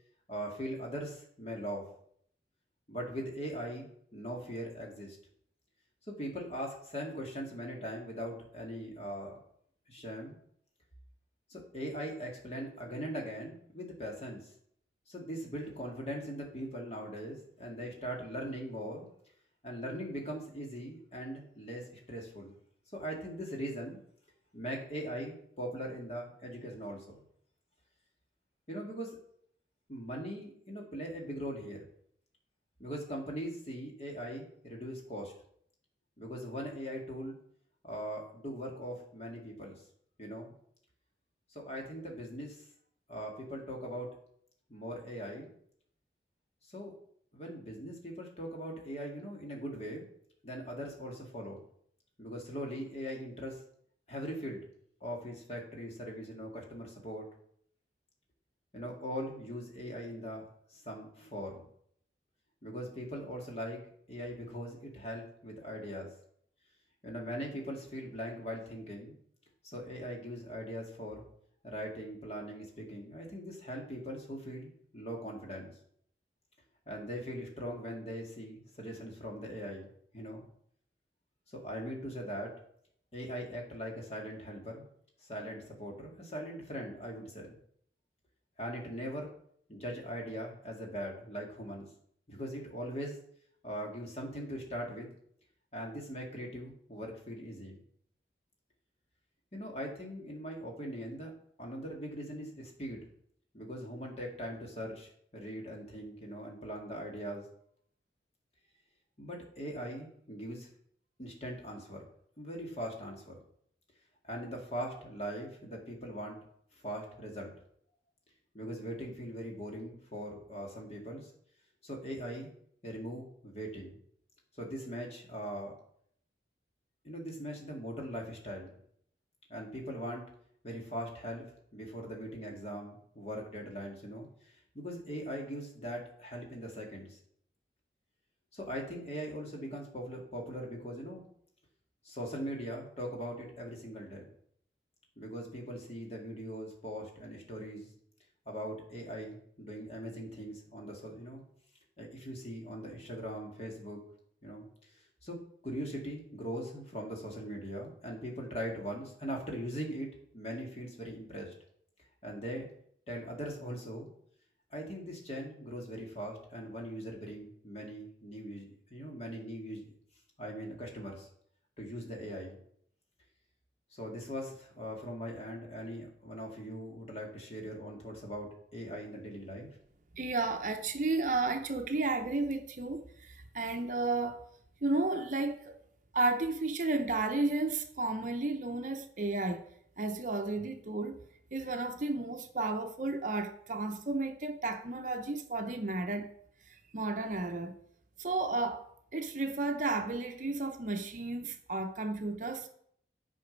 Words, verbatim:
Uh, feel others may laugh, but with A I, no fear exists. So people ask same questions many times without any uh, shame. So A I explain again and again with patience. So this build confidence in the people nowadays, and they start learning more, and learning becomes easy and less stressful. So I think this reason make A I popular in the education also. You know, because money, you know, play a big role here, because companies see AI reduce cost, because one AI tool uh, do work of many people's, you know. So I think the business, uh, people talk about more AI. So when business people talk about AI, you know, in a good way, then others also follow, because slowly AI enters every field, office, factory, service, you know, customer support, you know, all use AI in the some form, because people also like AI because it help with ideas. You know, many people feel blank while thinking, so AI gives ideas for writing, planning, speaking. I think this help people who feel low confidence, and they feel strong when they see suggestions from the AI, you know. So I mean to say that AI act like a silent helper, silent supporter, a silent friend, I would say. And it never judge idea as a bad like humans, because it always uh, gives something to start with, and this make creative work feel easy. You know, I think in my opinion the another big reason is speed, because human take time to search, read and think, you know, and plan the ideas, but AI gives instant answer, very fast answer. And in the fast life the people want fast result, because waiting feel very boring for uh, some peoples. So AI remove waiting. So this match, uh, you know, this match the modern lifestyle, and people want very fast help before the meeting, exam, work deadlines, you know, because AI gives that help in the seconds. So I think AI also becomes popular popular because, you know, social media talk about it every single day, because people see the videos, post and stories about AI doing amazing things on the, so you know, uh, if you see on the Instagram, Facebook, you know. So curiosity grows from the social media, and people try it once, and after using it many feels very impressed, and they tell others also. I think this chain grows very fast, and one user bring many new us- you know, many new us- I mean customers to use the AI. So this was uh, from my end. Any one of you would like to share your own thoughts about AI in the daily life? Yeah, actually, uh, I totally agree with you. And, uh, you know, like artificial intelligence, commonly known as A I, as you already told, is one of the most powerful uh, transformative technologies for the modern, modern era. So, uh, it's referred the abilities of machines or computers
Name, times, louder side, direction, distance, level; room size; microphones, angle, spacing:
voice 1, 0.3-1.9 2.9-5.2 6.2-9.4 9.9-10.4 11.5-14.5 15.1-19.1 19.6-22.5 22.9-24.0 24.5-27.2 28.7-29.2 29.9-31.8 32.8-35.3 36.2-37.4 37.8-39.8 40.2-40.6 41.5-42.7 43.1-44.1 44.7-45.5 46.6-46.9 47.3-50.1 50.4-51.6 52.2-53.6 54.1-54.7 55.0-57.3 58.7-61.6 62.6-63.8 64.1-66.1 67.0-69.2 69.6-71.3 71.6-75.7 76.9-80.4 81.5-82.6 83.1-84.8 85.2-87.6 88.6-89.3 89.7-91.9 92.3-93.2 93.6-95.1 95.7-97.8 99.5-101.3 101.6-103.0 103.5-107.5 109.2-110.7 111.2-112.0 112.4-113.4 114.2-116.4 116.7-117.5 118.5-121.3 121.8-122.5 122.8-124.0 124.6-125.7 127.0-128.8 129.5-130.3 130.6-131.4 131.7-137.2 138.5-141.3 142.0-144.3 145.2-147.9 148.5-151.4 152.0-154.0 154.4-154.7 154.9-155.4 155.6-161.5 162.2-162.7 163.1-164.1 164.7-169.9 170.4-171.3 171.8-172.6 173.9-179.7, equal, 35° left, 2.1 m, -41 dB
voice 2, 180.1-184.4 184.8-185.7 186.1-189.6 190.0-191.2 191.5-196.3 196.9-197.8 198.2-202.7, right 2 dB, 45° right, 0.7 m, -33 dB
10.0 x 5.2 x 5.2 m
head